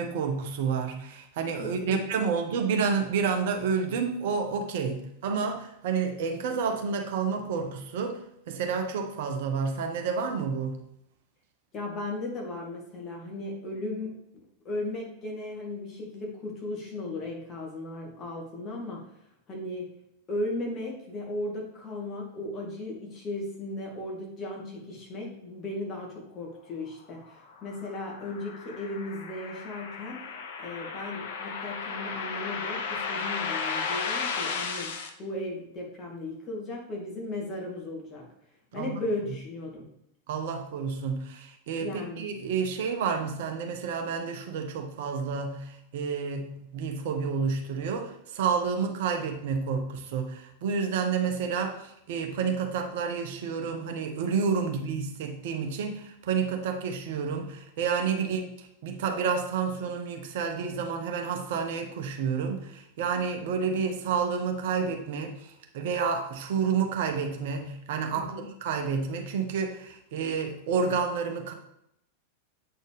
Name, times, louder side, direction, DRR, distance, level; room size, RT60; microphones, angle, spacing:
voice 1, 0.0-8.2 8.5-10.7 38.7-39.0 40.3-71.5, right 6 dB, 55° right, 4 dB, 0.9 m, -30 dB
voice 2, 1.6-2.4 11.7-14.1 14.6-19.0 19.5-19.9 20.3-30.2 30.6-34.9 35.2-38.2 38.7-39.9 41.8-42.2 54.6-55.0 68.2-68.5, left 2 dB, 30° left, -2 dB, 2.0 m, -36 dB
sound 1, 27.3-35.1, left 5 dB, 55° left, 0.7 m, -34 dB
7.8 x 4.3 x 3.4 m, 0.77 s
figure-of-eight pair, 90°, 0 cm